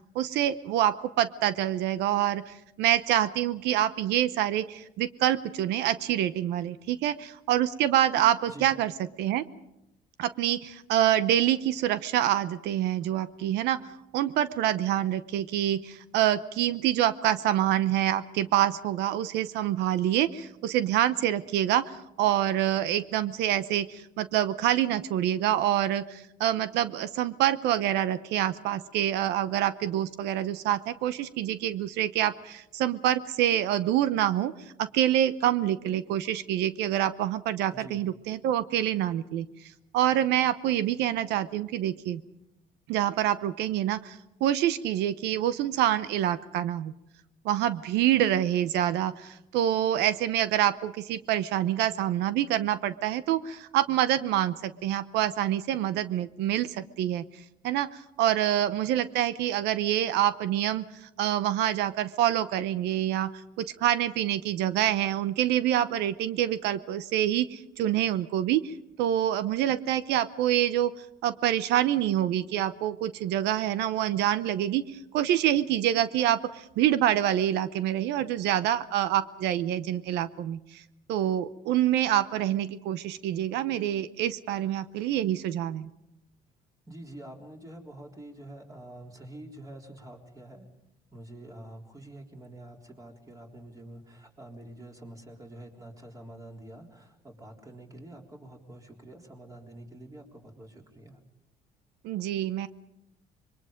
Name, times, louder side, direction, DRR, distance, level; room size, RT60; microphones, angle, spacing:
voice 1, 0.1-8.9 9.2-9.4 10.2-13.8 14.1-34.5 34.8-39.5 39.9-42.2 42.9-46.9 47.4-57.2 57.6-63.3 63.6-68.7 69.0-80.8 81.1-85.9 102.0-102.7, right 12 dB, 85° right, 14 dB, 0.8 m, -26 dB
voice 2, 37.7-38.0 86.9-90.7 91.1-101.2, right 1 dB, 20° right, 0 dB, 3.8 m, -46 dB
26.5 x 23.0 x 5.2 m, 0.86 s
cardioid pair, 110°, 17 cm